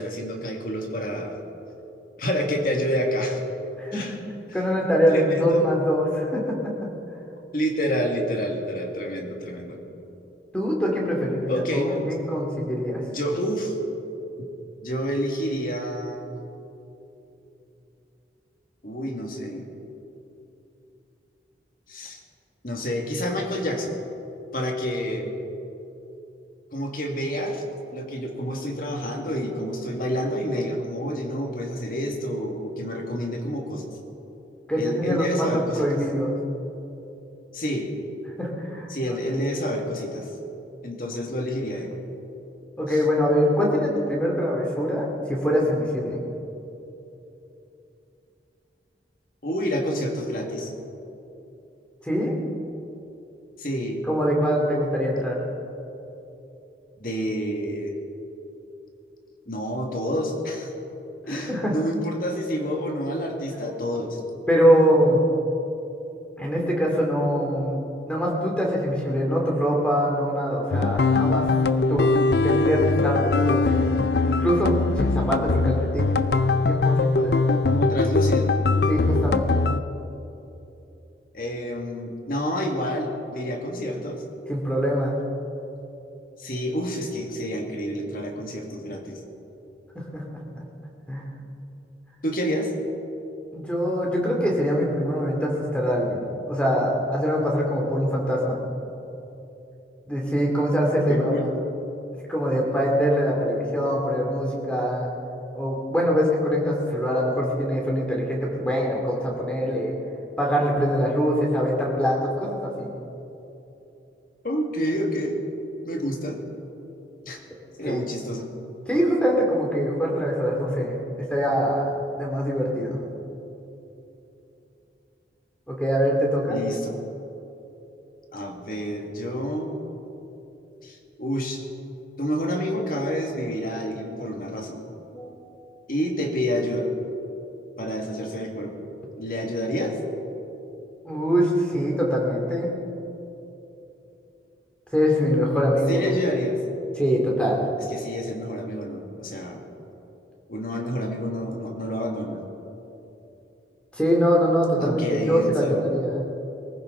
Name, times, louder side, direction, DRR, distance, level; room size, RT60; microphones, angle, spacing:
voice 1, 0.0-1.4 2.2-3.4 3.9-4.2 5.1-5.7 7.5-9.8 11.5-12.1 13.1-13.8 14.8-16.4 18.8-19.7 21.9-22.2 22.6-24.0 24.5-25.3 26.7-27.6 27.9-33.9 34.8-35.9 37.5-37.9 38.9-40.3 40.8-41.9 49.4-50.7 53.6-54.0 57.0-58.0 59.5-60.7 61.3-64.2 77.7-78.5 81.3-84.2 86.4-89.2 92.2-92.7 101.1-101.5 114.4-115.4 115.8-116.4 117.2-117.4 117.8-118.5 126.5-127.0 128.3-129.7 130.8-131.6 132.2-134.8 135.9-136.9 137.8-138.7 139.2-140.0 145.9-146.6 147.9-149.6 150.5-152.4 154.8-155.9, equal, 50° left, 1 dB, 2.0 m, -28 dB
voice 2, 4.5-6.9 10.5-13.0 34.7-36.3 38.4-38.9 39.3-39.5 42.8-46.2 52.0-52.4 54.0-55.4 61.3-61.8 64.5-65.2 66.4-67.8 68.1-71.5 71.9-72.1 72.4-74.0 74.2-76.2 76.7-77.6 78.9-79.6 84.5-85.2 89.9-90.2 90.6-90.7 91.1-91.3 93.5-98.6 100.1-101.5 102.3-105.1 105.5-109.9 110.4-112.9 117.8-118.0 118.9-123.0 125.7-126.6 135.1-135.5 141.0-142.7 144.9-146.1 147.0-147.7 153.9-156.2, equal, 5° left, -2 dB, 2.6 m, -23 dB
sound 1, 70.7-79.8, left 3 dB, 65° left, 0.5 m, -21 dB
23.0 x 15.0 x 3.9 m, 3.0 s
head